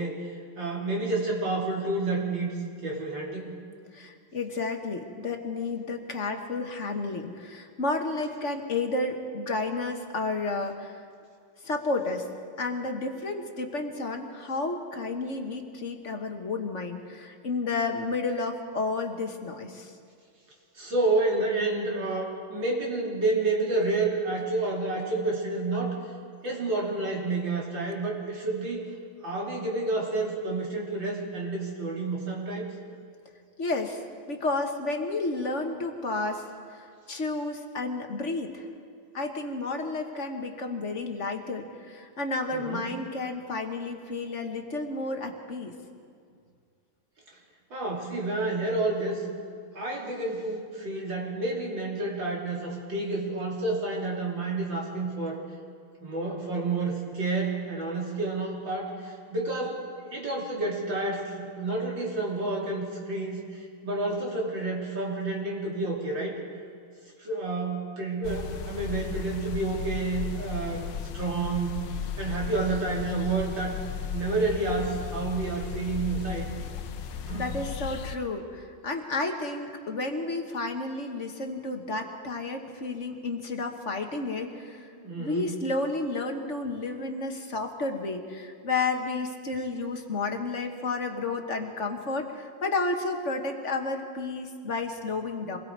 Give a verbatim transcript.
Uh, maybe just a powerful tool that needs careful handling. Exactly, that need the careful handling. Modern life can either drain us or uh, support us, and the difference depends on how kindly we treat our own mind in the middle of all this noise. So in the end, uh, maybe the, may- maybe the real actual or the actual question is not is modern life making us tired, but it should be are we giving ourselves permission to rest and live slowly mo- sometimes? Yes, because when we learn to pause, choose, and breathe, I think modern life can become very lighter and our Mhm. mind can finally feel a little more at peace. Ah, see, when I hear all this, I begin to feel that maybe mental tiredness or fatigue is also a sign that our mind is asking for more for more care and honesty on our part, because it also gets tired f- not only from work and screens but also from pretend, from pretending to be okay, right? St- uh, pre- uh, I mean, when pretends to be okay, uh, strong and happy all the time in a world that never really asks how we are feeling inside. That is so true. And I think when we finally listen to that tired feeling instead of fighting it, we Mm-hmm. slowly learn to live in a softer way where we still use modern life for a growth and comfort, but also protect our peace by slowing down.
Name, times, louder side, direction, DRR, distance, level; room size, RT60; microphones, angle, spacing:
voice 1, 0.0-2.6 2.8-3.5 20.7-26.0 26.4-28.8 29.2-32.7 42.5-42.9 47.7-49.2 49.7-55.4 56.0-66.4 67.2-70.8 71.1-71.8 72.2-73.8 74.1-76.5 77.3-77.5 85.0-85.6, right 2 dB, 60° right, -3 dB, 4.0 m, -29 dB
voice 2, 3.9-11.0 11.6-12.3 12.6-19.9 33.6-34.0 34.3-36.4 36.7-38.7 39.1-45.7 77.3-95.6, left 3 dB, 40° left, 4 dB, 1.6 m, -31 dB
sound 1, 68.2-78.2, left 7 dB, 85° left, 1.7 m, -36 dB
26.5 x 21.0 x 4.7 m, 2.2 s
omnidirectional pair, 2.3 m